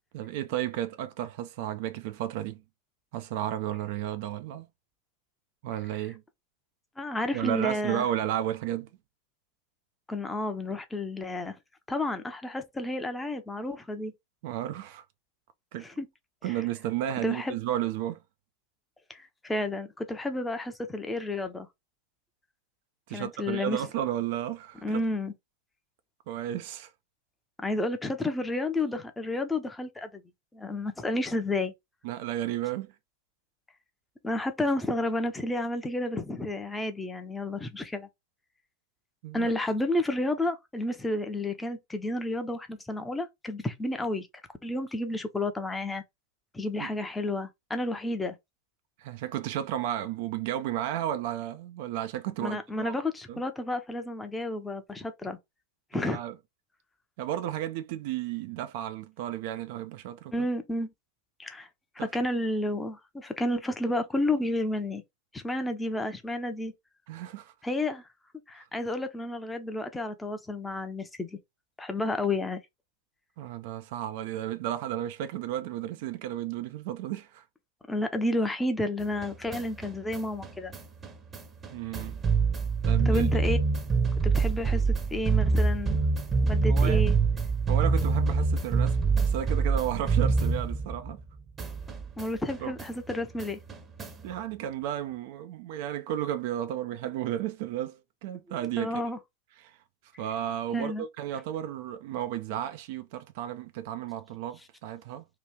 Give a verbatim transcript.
طب ايه طيب كانت اكتر حصة عجباكي في الفترة دي؟ حصة العربي ولا الرياضة ولا ولا ايه؟ آه، عارف ولا ال الرسم بقى والالعاب والحاجات دي؟ كنا اه بنروح ال طبعا احلى حصة اللي هي الالعاب معروفة دي. معروف. كنا بنستناها كنت دي من بحب اسبوع لاسبوع. فعلا كنت بحب بقى حصة الايه الرياضة. انت كانت شاطرة في الرياضة المس اصلا ولا؟ كانت امم كويس. عايزة اقولك شاطرة في الرياضي ودخ... الرياضة ودخلت ادبي، يعني ما تسألنيش ازاي. نقلة غريبة أوي. انا حتى انا مستغربة نفسي ليه عملت كده، بس عادي يعني، يلا مش مشكلة. انا اللي حببني في الرياضة المس اللي كانت تدينا الرياضة واحنا في سنة اولى، كانت بتحبني قوي، كانت كل يوم تجيب لي شوكولاتة معاها، تجيب لي حاجة حلوة، انا الوحيدة. عشان كنت شاطرة مع وبتجاوبي معاها ولا ولا عشان كنت ما انا ما انا مؤدبة؟ باخد شوكولاتة بقى فلازم اجاوب ابقى شاطرة. آه. يعني برضه الحاجات دي بتدي دفعة للطالب يعني اللي هو يبقى شاطر وكده. امم أمم. فكان ال... فكان الفصل بقى كله بيغير مني، اشمعنى دي بقى، اشمعنى دي. هي عايزه اقول لك ان انا لغايه دلوقتي على تواصل مع المس دي، بحبها قوي يعني. آه ده صعبة دي، ده ده واحد أنا مش فاكر دلوقتي المدرسين اللي كانوا بيدوني في الفترة دي. لا دي الوحيده اللي انا فعلا كانت زي ماما كده. مم. طب طب انت ايه كنت بتحب حصه ايه مثلا، ماده هو ايه؟ هو أنا كنت بحب حصة الرسم، بس أنا كده كده ما بعرفش أرسم يعني الصراحة. امال بتحب حصه الرسم ليه؟ يعني كان بقى م- يعني كله كان بيعتبر بيحب مدرسة الرسم، كانت هادية كده. اه ف فعلا. وبرضه كان يعتبر ما هو بيتزعقش وبتعرف تتعامل تتعامل مع الطلاب بتاعتها.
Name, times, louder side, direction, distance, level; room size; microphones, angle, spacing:
voice 1, 0.1-2.6 3.1-4.7 5.6-6.2 7.3-8.9 14.4-15.0 15.7-15.9 16.4-18.2 23.1-25.0 26.3-26.9 32.0-33.0 39.2-39.5 46.8-46.9 49.0-52.9 53.3-53.4 55.9-56.4 57.2-60.5 62.0-62.1 67.1-67.5 68.5-68.6 73.4-77.4 81.7-82.2 82.8-83.3 86.6-87.1 87.7-91.2 92.6-92.8 94.2-99.0 99.6-99.8 100.2-105.3, right 11 dB, 50° right, 0.4 m, -33 dB
voice 2, 7.0-8.1 10.1-11.6 11.9-14.1 15.8-16.1 17.2-17.5 19.1-21.7 23.1-23.8 24.8-25.3 27.6-30.2 30.5-31.7 34.2-38.1 39.3-44.3 44.6-46.0 46.5-48.4 52.4-55.4 55.9-56.2 60.3-60.9 61.4-61.7 62.0-65.0 65.3-66.7 67.6-68.0 68.5-71.4 71.8-72.6 77.9-80.7 83.0-83.6 84.2-86.0 86.4-87.1 92.2-93.6 98.8-99.2 100.7-101.0, left 1 dB, 10° left, 0.6 m, -31 dB
sound 1, 79.0-91.3 91.6-94.3, right 4 dB, 20° right, 0.8 m, -26 dB
2.9 x 2.4 x 3.4 m
figure-of-eight pair, 90°, 0 cm